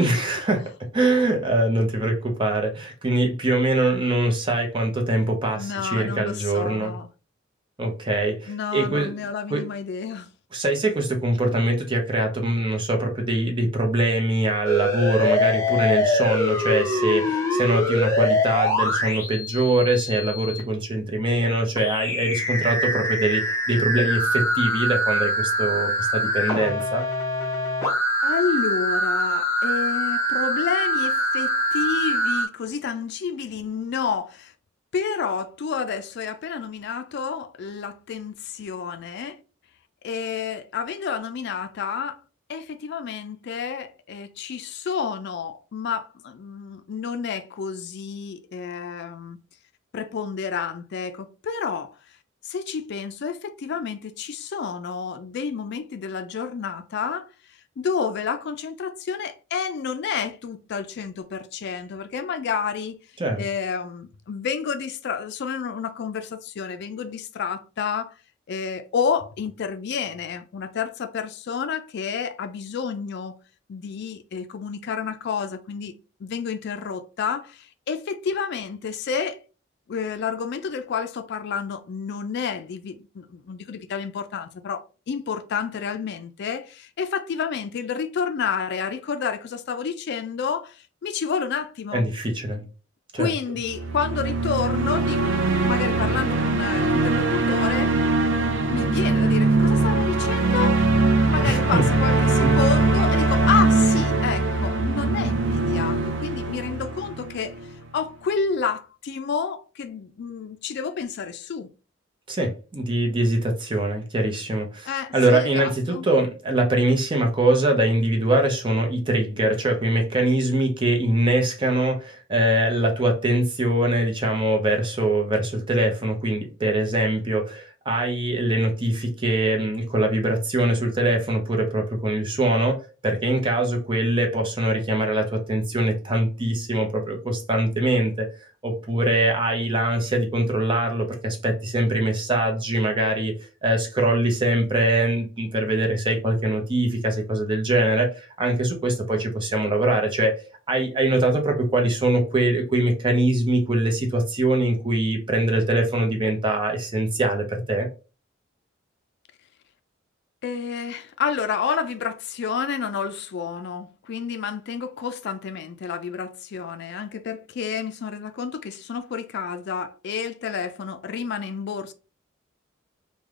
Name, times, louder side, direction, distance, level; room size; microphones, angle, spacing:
voice 1, 0.0-6.9 7.8-9.1 9.5-9.6 10.5-27.0 63.2-63.4 91.9-92.7 93.1-93.3 101.4-101.8 102.4-102.6 112.3-138.3 138.6-143.3 143.6-150.4 150.7-157.9, right 1 dB, 25° right, 0.6 m, -23 dB
voice 2, 5.5-7.1 8.5-10.3 28.2-34.5 34.9-39.4 40.0-42.2 42.5-49.4 49.9-51.9 52.4-57.3 57.8-63.0 63.4-68.1 68.5-73.3 73.7-75.9 76.2-79.4 79.9-84.8 85.1-92.1 93.1-98.0 98.7-100.8 101.3-107.5 107.9-111.7 114.9-116.0 160.4-171.9, left 6 dB, 60° left, 0.4 m, -29 dB
sound 1, 14.6-20.6 21.8-32.5, left 1 dB, 15° left, 0.7 m, -23 dB
sound 2, 93.6-107.8, right 2 dB, 65° right, 0.5 m, -21 dB
3.3 x 2.2 x 3.5 m
head